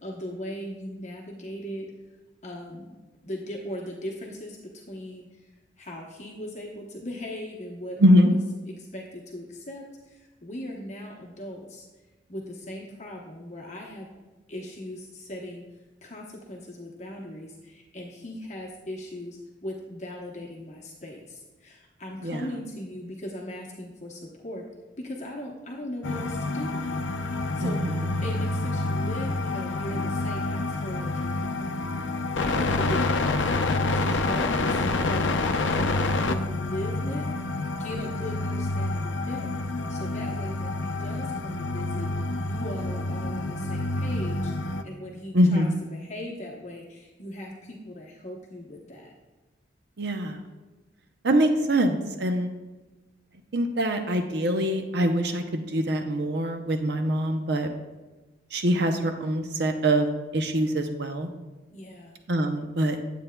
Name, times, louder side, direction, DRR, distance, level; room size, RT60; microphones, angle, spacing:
voice 1, 0.0-1.9 2.4-2.9 3.2-5.5 5.8-8.4 8.7-11.8 12.3-14.1 14.5-15.7 16.0-24.7 25.0-26.8 27.5-27.8 28.2-31.9 32.4-35.3 35.7-39.6 39.9-42.1 42.4-49.1 61.7-62.2, left 1 dB, 35° left, -2 dB, 0.9 m, -38 dB
sound 1, 26.0-44.8, left 2 dB, 75° left, 0.5 m, -28 dB
voice 2, 45.3-45.8 50.0-50.4 51.2-52.5 53.5-57.7 58.5-61.3 62.3-63.0, equal, 60° right, 6 dB, 0.6 m, -24 dB
9.7 x 8.3 x 2.2 m, 1.2 s
head